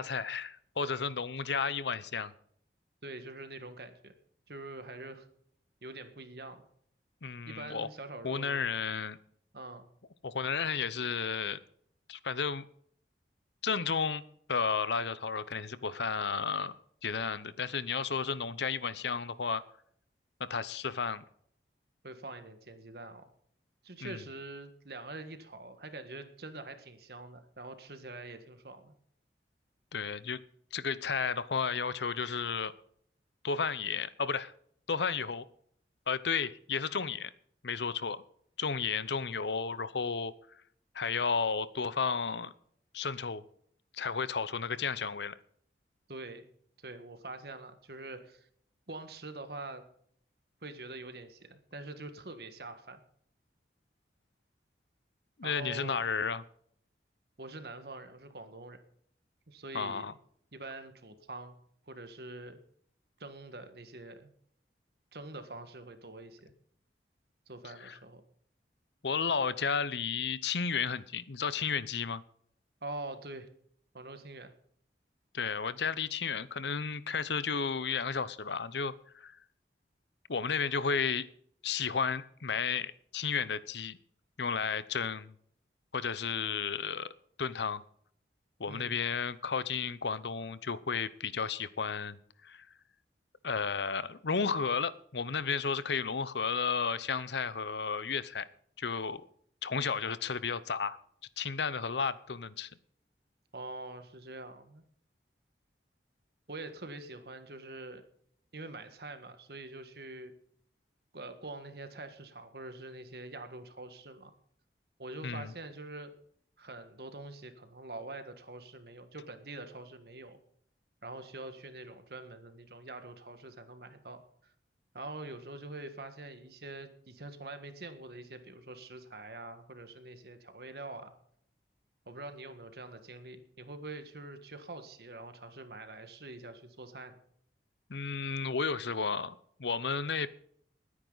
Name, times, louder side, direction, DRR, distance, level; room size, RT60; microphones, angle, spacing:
voice 1, 0.0-2.3 7.2-7.9 8.2-9.2 10.2-11.6 12.1-12.6 13.6-14.2 14.5-16.7 17.0-19.6 20.4-21.2 24.0-24.2 29.9-30.4 30.7-32.7 33.4-34.5 34.9-35.4 36.1-37.3 37.6-38.2 38.6-40.3 40.9-42.5 42.9-43.4 43.9-45.4 55.4-56.4 59.7-60.1 67.8-68.0 69.0-72.2 75.3-79.4 80.3-81.3 81.6-84.0 84.4-85.3 85.9-87.1 87.4-87.8 88.6-92.7 93.4-98.5 98.8-99.2 99.6-101.0 101.4-102.7 115.2-115.5 137.9-140.3, left 5 dB, 80° left, 16 dB, 0.8 m, -33 dB
voice 2, 3.0-4.1 4.5-5.3 5.8-6.7 7.5-8.6 9.5-9.9 22.0-23.3 23.8-28.9 46.1-46.5 46.8-48.5 48.9-49.8 50.6-53.0 55.4-56.1 57.4-58.8 59.5-60.0 60.5-61.6 61.9-62.6 63.2-64.3 65.1-66.5 67.5-68.2 72.8-73.5 73.9-74.5 88.7-89.2 103.5-104.8 106.5-108.0 108.5-110.3 111.1-114.3 115.0-116.1 116.6-120.4 121.0-124.5 124.9-131.1 132.1-137.2, right 2 dB, 65° right, 9 dB, 1.6 m, -45 dB
20.0 x 9.8 x 4.0 m, 0.64 s
head